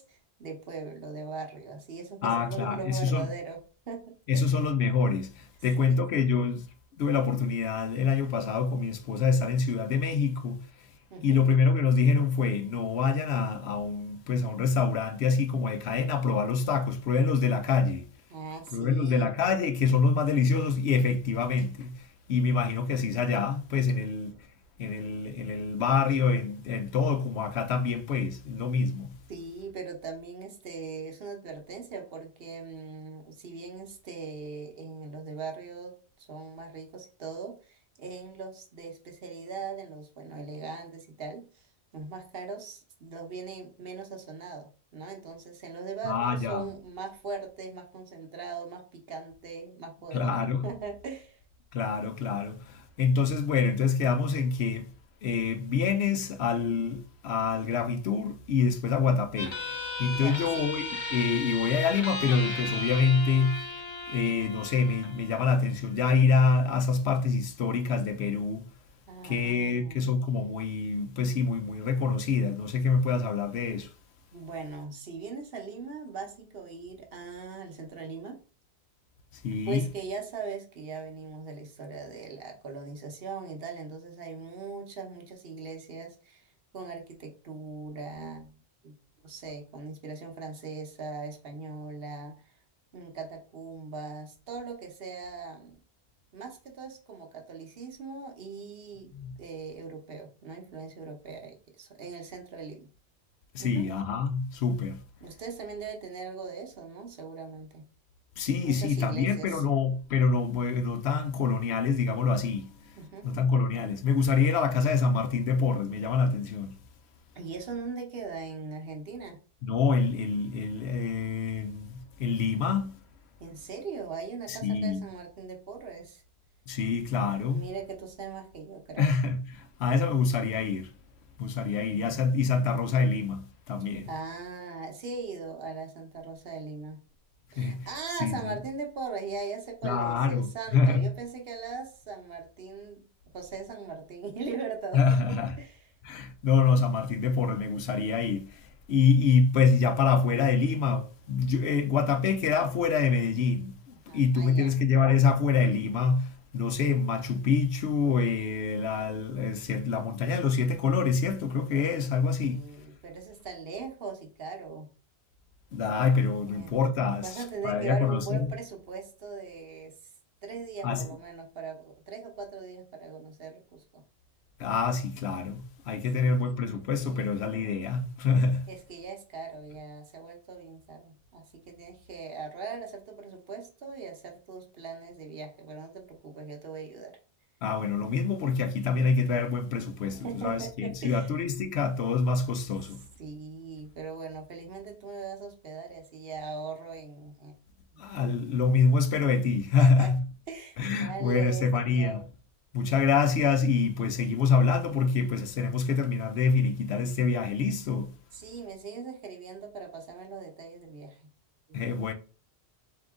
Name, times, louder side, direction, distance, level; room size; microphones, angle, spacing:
voice 1, 0.0-4.5 5.8-6.0 11.1-11.4 18.3-19.3 29.3-41.7 41.9-51.4 60.1-60.7 69.1-70.1 74.3-78.4 79.7-86.5 86.7-88.6 88.8-88.9 89.2-92.3 92.9-95.8 96.3-99.1 99.4-102.9 103.6-103.9 105.2-107.8 108.6-109.6 113.0-113.3 117.3-119.4 123.4-126.2 127.3-129.1 131.9-132.2 134.1-137.0 137.5-143.1 143.3-145.8 154.1-154.7 162.4-164.9 166.5-166.7 167.2-170.0 170.4-174.0 176.1-177.3 178.7-187.2 190.0-191.3 193.2-197.5 199.8-200.1 200.5-202.2 208.3-211.3 211.7-211.8, right 5 dB, 60° right, 1.0 m, -40 dB
voice 2, 2.2-3.3 4.3-6.7 7.0-10.9 11.2-18.1 18.7-24.3 24.8-29.1 46.0-46.7 50.1-50.7 51.7-54.9 55.2-63.7 64.1-68.6 69.2-73.9 79.4-79.9 99.1-99.3 103.5-105.0 108.4-112.9 113.2-116.8 119.6-122.9 124.5-125.0 126.7-127.7 129.0-130.9 131.4-134.1 137.6-137.9 138.2-138.5 139.8-141.1 144.9-145.5 146.0-162.6 165.7-168.5 170.8-171.0 174.6-178.7 187.6-193.0 198.0-200.2 200.8-202.2 202.7-208.1 211.7-212.1, left 5 dB, 75° left, 0.8 m, -26 dB
sound 1, 59.4-66.4, left 2 dB, 40° left, 0.7 m, -36 dB
3.8 x 2.8 x 3.5 m
omnidirectional pair, 1.1 m